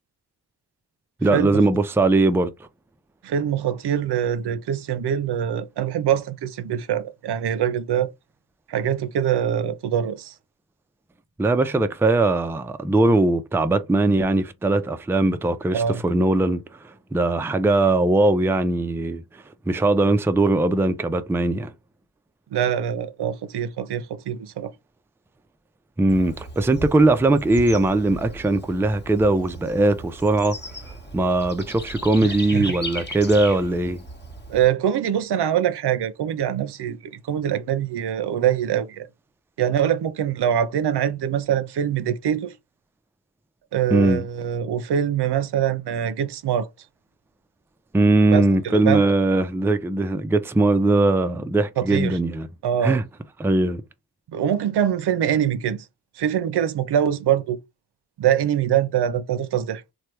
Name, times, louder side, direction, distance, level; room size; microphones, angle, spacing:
voice 1, 1.2-2.7 11.4-21.7 26.0-30.6 31.1-34.0 43.9-44.2 47.9-52.5 52.8-53.0 53.4-53.8, right 2 dB, 5° right, 0.4 m, -20 dB
voice 2, 3.2-8.1 8.7-10.3 15.7-16.0 22.5-24.7 32.2-32.7 34.5-39.1 39.6-42.5 43.7-46.7 48.3-49.0 51.8-52.2 52.6-53.0 54.3-55.8 56.2-57.6 58.2-59.8, right 9 dB, 75° right, 0.6 m, -24 dB
Bird / Insect, 26.1-34.6, equal, 25° left, 1.1 m, -37 dB
3.1 x 2.2 x 2.9 m
cardioid pair, 45°, 41 cm